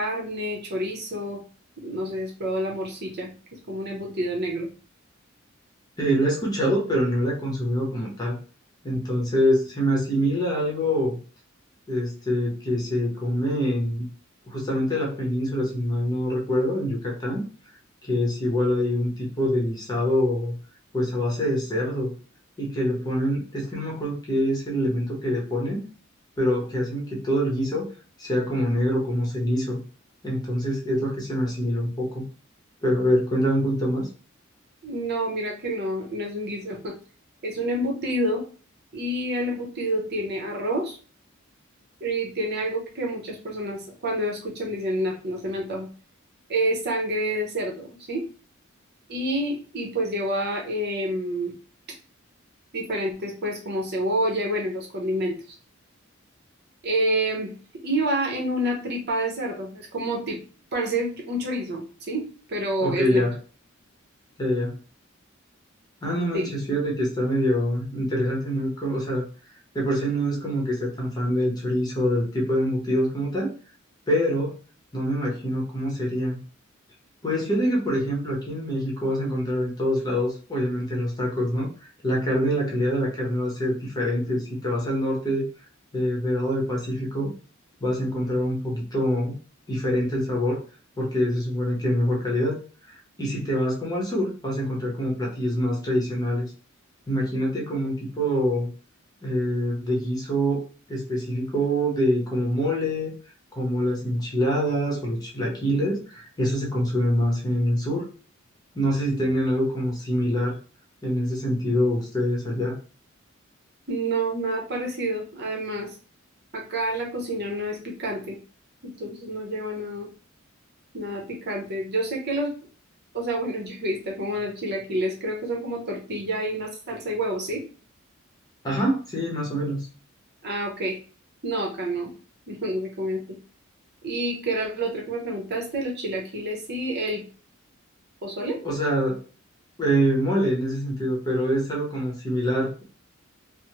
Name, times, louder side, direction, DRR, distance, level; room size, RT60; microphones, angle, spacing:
voice 1, 0.0-1.4 1.8-3.3 3.7-4.7 34.8-36.9 37.4-38.4 38.9-41.0 42.0-45.9 46.5-48.2 49.1-51.5 52.7-55.4 56.8-57.5 57.8-60.4 60.7-63.2 66.3-66.5 113.9-115.9 116.5-118.4 118.8-120.1 120.9-122.5 123.1-127.6 130.4-131.0 131.4-132.1 132.5-133.4 134.0-137.2 138.2-138.6, right 1 dB, 55° right, 0 dB, 0.8 m, -28 dB
voice 2, 6.0-8.4 8.8-11.2 11.9-14.0 14.5-17.4 18.0-20.5 20.9-22.1 22.6-25.8 26.4-27.9 28.2-29.8 30.2-32.3 32.8-34.1 62.8-63.4 64.4-64.8 66.0-69.3 69.7-73.5 74.1-74.6 74.9-76.4 77.2-85.5 85.9-87.3 87.8-89.4 89.7-90.6 91.0-92.6 92.9-96.5 97.1-98.7 99.2-100.6 100.9-103.1 103.5-108.1 108.7-110.6 111.0-112.8 128.6-129.9 138.6-139.2 139.8-142.8, equal, 20° left, -2 dB, 0.9 m, -25 dB
3.2 x 2.0 x 2.9 m, 0.37 s
head